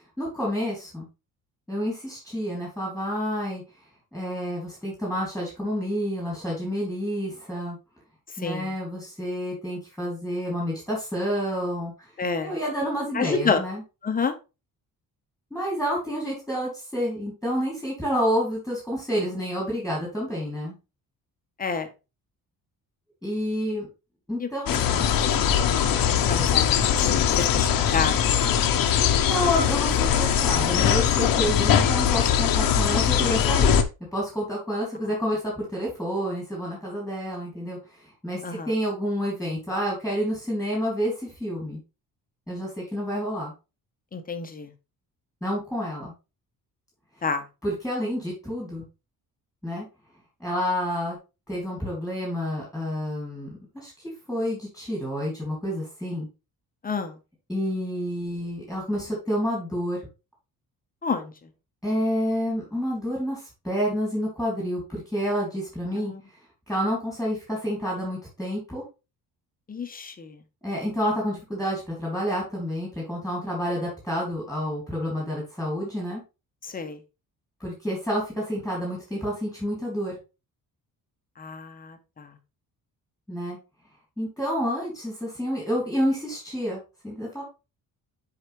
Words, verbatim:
No começo, eu insistia, né, falava: "Ai, eh, você tem que tomar chá de camomila, chá de melissa, Sim. né, você tem que fazer uma meditação". Eu É, ia dando umas ideias, ajudando. né. Aham. Mas ela tem o jeito dela de ser, então nem sempre ela ouve os teus conselhos, nem é obrigada também, né. É. E, E o que então que você sentiu quando ela disse de ter facilitado? Não, eu não sou fechada, né, eu sei que existe, então eu posso contar com ela se eu quiser sair. Eu posso contar com ela se eu quiser conversar por telefone, se eu vou na casa dela, entendeu. Mas se Aham. tem algum evento: "Ah, eu quero ir no cinema ver esse filme", eu já sei que não vai rolar. Entendi. Não com ela. Tá. Porque além de tudo, né, ela teve um problema, hã, acho que foi de tireoide, uma coisa assim, Hã. e ela começou a ter uma dor. Onde? Eh, uma dor nas pernas e no quadril, porque ela diz pra mim Ah. que ela não consegue ficar sentada muito tempo. Ixi. É, então ela tá com dificuldade pra trabalhar também, pra encontrar um trabalho adaptado ao problema dela de saúde, né. Sei. Porque se ela fica sentada muito tempo, ela sente muita dor. Ah, tá. Né. Então antes, assim, eu eu insistia, você entendeu. Eu falava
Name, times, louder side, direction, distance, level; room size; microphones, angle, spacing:
voice 1, 0.2-1.1 1.7-3.6 4.1-7.8 8.4-11.9 12.4-13.8 15.5-20.8 23.2-23.9 24.3-24.8 29.2-33.8 34.1-41.8 42.5-43.5 45.4-46.1 47.6-48.9 49.6-49.8 50.4-51.2 51.5-53.9 54.3-56.3 57.5-60.1 61.8-66.1 66.7-68.8 70.6-76.2 77.6-80.1 83.3-83.6 84.2-87.4, equal, ahead, 2.8 m, -29 dB
voice 2, 8.4-8.7 12.2-12.5 13.1-13.6 14.0-14.3 21.6-21.9 24.4-24.5 25.2-25.4 26.3-28.2 38.4-38.7 44.1-44.7 47.2-47.4 56.8-57.2 61.0-61.3 66.1-66.2 69.7-70.4 76.6-77.0 81.4-82.3, left 5 dB, 25° left, 1.0 m, -29 dB
sound 1, 24.7-33.8, left 8 dB, 70° left, 1.0 m, -21 dB
7.9 x 4.9 x 3.2 m
cardioid pair, 160°, 35 cm